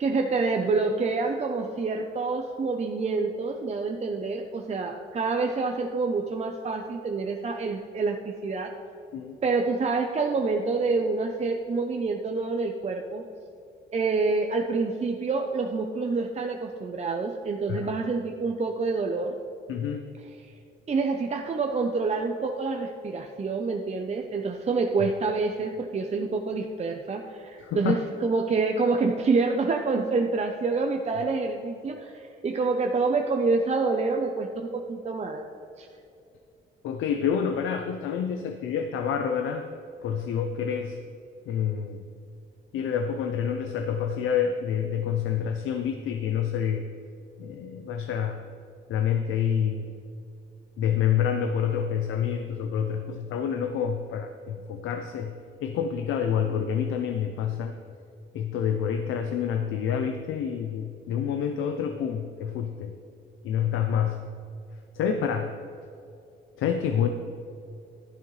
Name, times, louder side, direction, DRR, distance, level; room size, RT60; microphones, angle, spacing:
voice 1, 0.0-8.7 9.4-13.2 13.9-19.4 20.9-35.5 35.8-35.9, right 4 dB, 35° right, 3 dB, 0.7 m, -27 dB
voice 2, 19.7-20.1 27.6-28.0 36.8-39.6 40.0-41.0 41.5-42.0 42.7-46.9 47.4-48.4 48.9-49.9 50.8-55.3 55.6-57.7 58.3-62.9 63.4-64.2 64.9-65.5 66.6-67.1, left 8 dB, 85° left, 6 dB, 0.6 m, -28 dB
11.5 x 10.5 x 3.2 m, 2.6 s
cardioid pair, 90°, 20 cm